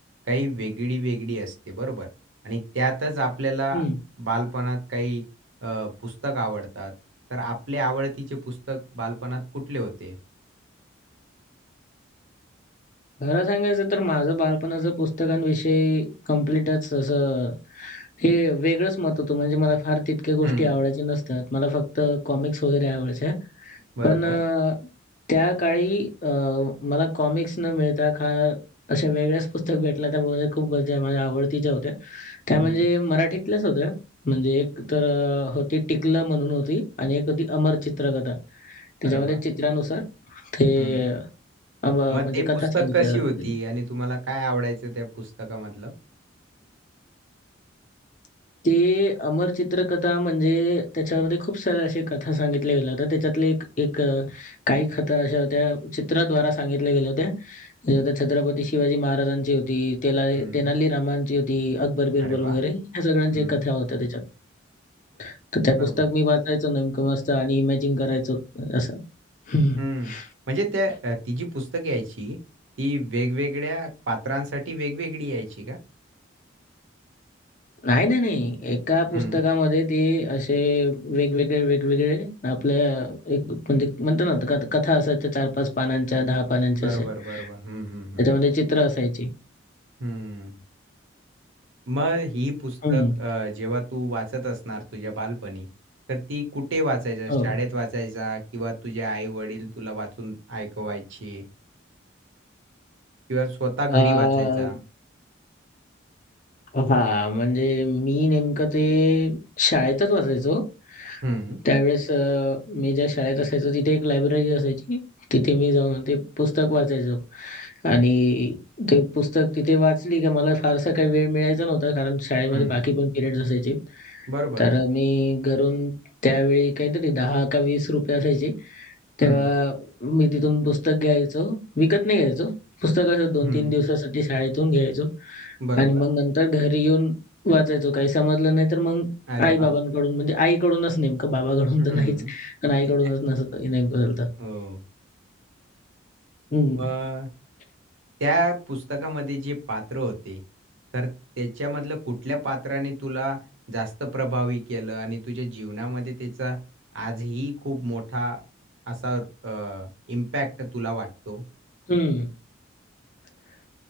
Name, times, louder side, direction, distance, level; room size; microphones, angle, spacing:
voice 1, 0.3-2.1 2.4-3.9 4.2-5.3 5.6-6.9 7.3-10.2 20.4-20.8 24.0-24.4 32.6-32.8 39.0-39.4 40.8-41.1 42.1-45.9 60.4-60.7 62.2-62.6 63.3-63.7 65.8-66.0 69.8-70.1 70.5-72.4 72.8-75.8 79.1-79.5 86.7-88.2 90.0-90.6 91.9-95.7 96.1-101.4 103.3-104.8 111.2-111.6 122.5-122.8 124.3-124.7 129.2-129.5 133.4-133.7 135.6-136.0 139.3-139.7 141.8-142.3 144.4-144.8 146.8-147.3 148.2-150.4 150.9-153.4 153.7-156.6 156.9-158.4 158.9-161.4, right 1 dB, 80° right, 0.8 m, -29 dB
voice 2, 13.2-23.4 23.7-24.8 25.3-28.6 28.9-33.9 34.2-38.4 38.7-40.0 40.3-41.3 41.8-43.2 48.6-64.2 65.2-69.0 69.5-70.2 77.8-87.0 87.3-87.5 88.2-89.3 92.8-93.1 97.3-97.6 103.9-104.7 106.7-110.6 110.9-111.2 111.6-115.0 115.3-124.3 124.6-125.9 126.2-128.9 129.2-132.5 132.8-137.2 137.4-139.1 139.4-144.3 146.5-146.9 161.9-162.3, left 2 dB, 40° left, 0.6 m, -23 dB
2.6 x 2.0 x 2.9 m
head